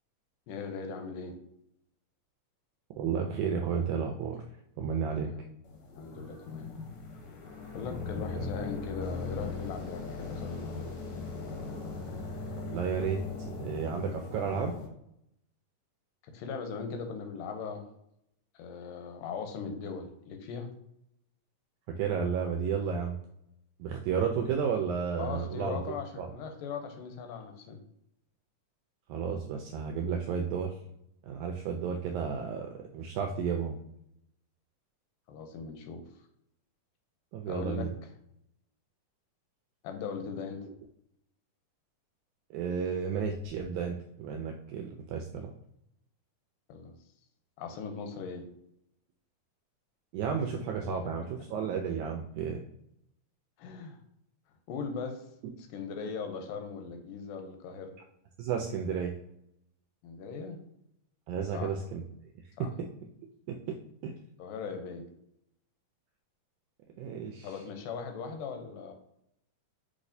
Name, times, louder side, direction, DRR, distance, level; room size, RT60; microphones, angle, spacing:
voice 1, 0.5-1.4 4.9-5.5 6.0-6.7 7.7-10.9 16.2-17.8 18.6-20.7 25.2-27.8 35.3-36.0 37.5-37.8 39.8-40.7 46.7-46.9 47.6-48.5 50.9-51.0 53.6-54.0 54.7-55.2 55.7-57.9 60.0-60.7 61.5-61.7 62.6-62.7 64.4-65.1 67.4-68.9, left 5 dB, 85° left, 5 dB, 2.3 m, -39 dB
voice 2, 3.0-4.4 4.8-5.3 8.4-8.5 12.7-14.7 21.9-23.2 23.8-26.3 29.1-30.7 31.2-33.8 37.3-37.9 42.5-45.5 50.1-52.6 58.4-59.1 61.3-62.0 62.6-62.7 63.5-63.8 64.0-64.1 67.0-67.6, right 6 dB, 80° right, 2 dB, 1.8 m, -32 dB
sound 1, 5.6-14.9, left 3 dB, 65° left, 1.4 m, -39 dB
6.3 x 3.1 x 2.6 m, 0.77 s
omnidirectional pair, 3.8 m